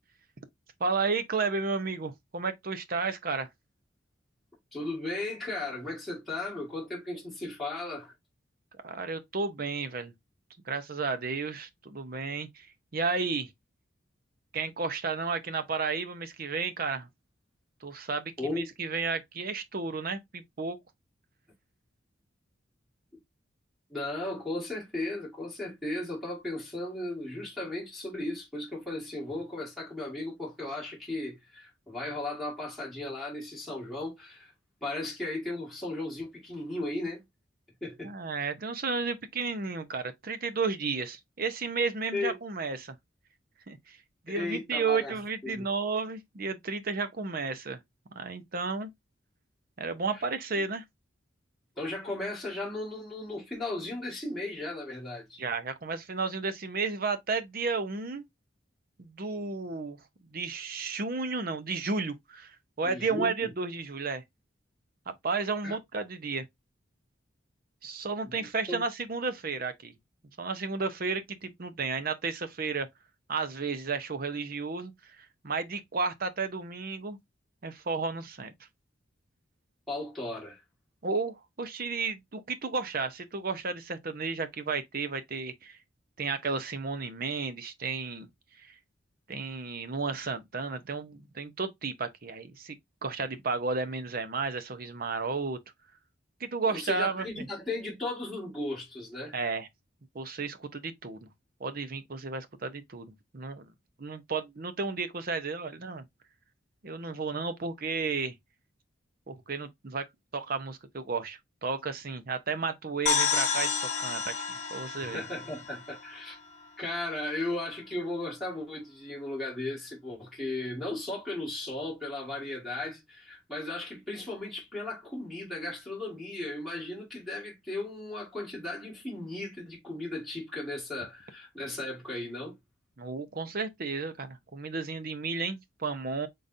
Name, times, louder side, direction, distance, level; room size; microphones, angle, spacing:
voice 1, 0.8-3.5 8.8-10.1 10.7-12.7 12.9-13.5 14.5-17.1 17.8-20.8 38.0-43.0 43.7-44.0 44.3-47.8 48.1-48.9 49.8-50.8 55.4-58.2 59.0-60.0 60.3-64.2 65.1-66.5 67.8-69.9 70.4-72.9 73.3-74.9 75.2-77.2 77.6-78.5 81.0-85.8 86.2-88.3 88.6-88.7 89.3-95.6 96.4-97.4 99.3-99.7 100.1-101.3 101.6-103.7 104.0-106.0 106.8-108.3 109.3-110.0 110.3-115.2 133.0-136.3, right 4 dB, 50° right, 0.8 m, -33 dB
voice 2, 4.7-8.1 18.4-18.7 23.9-34.5 34.8-37.2 37.8-38.1 42.1-42.4 44.3-45.2 45.4-45.6 50.1-50.3 51.8-55.4 62.8-63.5 65.6-65.8 68.2-68.8 79.9-80.6 96.6-99.4 115.0-116.4 116.8-132.5, left 2 dB, ahead, 1.9 m, -36 dB
sound 1, 113.1-116.7, left 6 dB, 40° left, 0.8 m, -30 dB
5.1 x 3.9 x 2.6 m
head